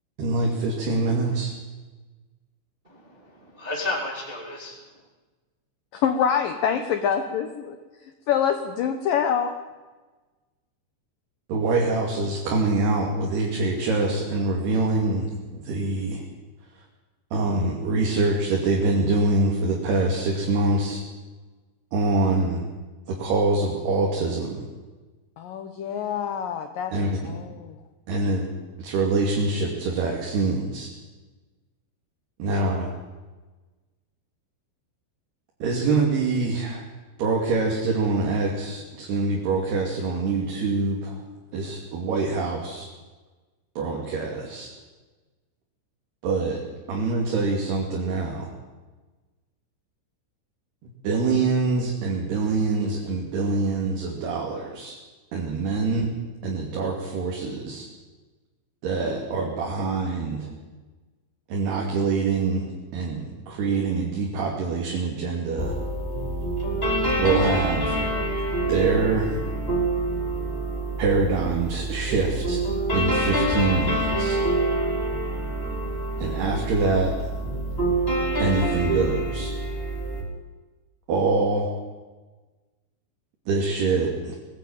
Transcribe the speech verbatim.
In like fifteen minutes. That's not much notice. Right. Thanks, Augustus. Phyllis, do tell. The White House is coming out with H H S and revealing the um, research that they've been doing for the past six months on the cause of autism. Oh, yeah. That's and, and its relationship to vaccines. Now, it's going to be broadcasted on X. It's going to be broadcasted on YouTube. It's White House broadcast. But I'm going to tell you something now. Billions and billions and billions of dollars, and the men and the dark forces that are behind inoculating and creating a depopulation agenda will have their paradigms shift in fifteen minutes. And after that, anything goes. All this shit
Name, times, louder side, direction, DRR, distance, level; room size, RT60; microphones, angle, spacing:
voice 1, 0.2-1.5 11.5-15.3 15.6-16.2 17.3-21.0 21.9-22.6 23.1-24.6 26.9-27.2 28.1-28.5 28.8-30.9 32.4-32.9 35.6-36.8 37.2-41.2 41.5-42.9 43.8-44.7 46.2-46.6 46.9-48.5 51.0-55.0 55.3-56.1 56.4-57.8 58.8-60.5 61.5-62.7 62.9-65.8 67.2-68.1 68.7-69.3 71.0-72.6 72.9-74.4 76.2-77.1 78.4-79.5 81.1-81.7 83.5-84.4, right 3 dB, 60° right, -1 dB, 4.5 m, -24 dB
voice 2, 2.8-4.8 75.7-76.3, left 2 dB, 15° right, -2 dB, 2.7 m, -34 dB
voice 3, 5.9-7.8 8.0-9.5 25.4-26.9 27.2-27.8, left 8 dB, 75° left, 6 dB, 2.0 m, -25 dB
sound 1, 65.6-80.2, right 1 dB, 10° left, 5.3 m, -26 dB
22.0 x 16.5 x 9.0 m, 1.3 s
omnidirectional pair, 5.7 m